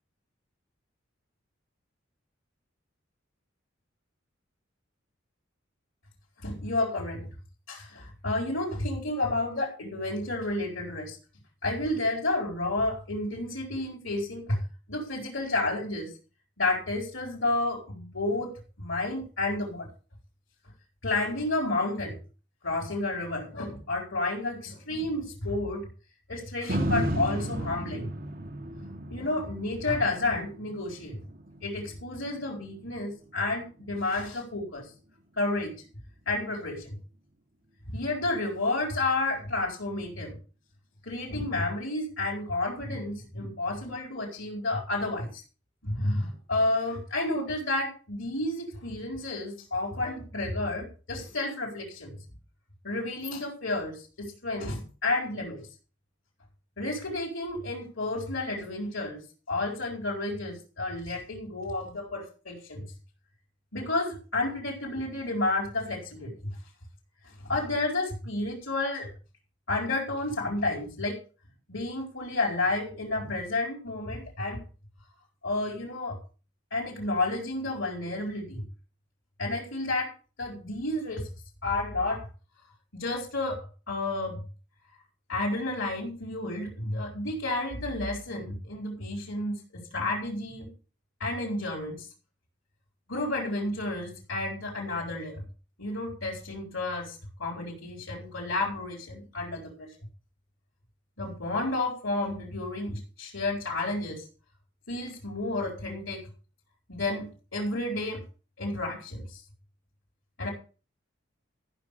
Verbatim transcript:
You are correct. Uh, you know, thinking about the adventure related risk, I feel there's a raw intensity in facing the physical challenges that test us the both mind and the body. Climbing a mountain, crossing a river, or trying an extreme sport is thrilling but also humbling. You know, nature doesn't negotiate. It exposes the weakness and demands the focus, courage, and preparation. Yet the rewards are transformative, creating memories and confidence impossible to achieve the otherwise. Um, I noticed that these experiences often trigger the self reflections, revealing the fears, strengths, and limits. Risk taking in personal adventures also encourages the letting go of the perfections because unpredictability demands the flexibility. Or there's a spiritual undertone sometimes, like being fully alive in a present moment and uh, you know and acknowledging the vulnerability. And I feel that the, these risks are not just uh, uh, adrenaline fueled, the- they carry the lesson in the patience, strategy, and endurance. Group adventures add the another layer. You know, testing trust, communication, collaboration under the pressure. The bond of formed during shared challenges feels more authentic than everyday interactions. And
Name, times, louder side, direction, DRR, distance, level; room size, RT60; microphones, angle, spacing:
voice 1, 6.4-7.3 7.7-11.2 11.6-14.6 14.9-16.1 16.6-19.9 21.0-22.2 22.6-25.8 26.3-28.1 29.1-31.1 31.6-34.9 35.4-35.7 36.3-37.0 37.9-40.4 41.0-45.4 45.8-52.1 52.8-55.6 56.8-62.8 63.7-66.5 67.2-69.1 69.7-71.2 71.7-74.6 75.4-76.2 76.7-78.6 79.4-80.1 80.4-81.3 81.6-82.3 82.9-84.4 85.3-90.7 91.2-92.1 93.1-95.4 95.8-99.9 101.2-104.3 104.9-106.2 106.9-108.2 108.6-109.4 110.4-110.5, left 2 dB, 85° left, -3 dB, 4.4 m, -31 dB
Huge reverberated hit, 26.7-34.8 35.3-35.4, right 1 dB, 45° right, 1.2 m, -35 dB
14.0 x 6.1 x 6.8 m, 0.36 s
head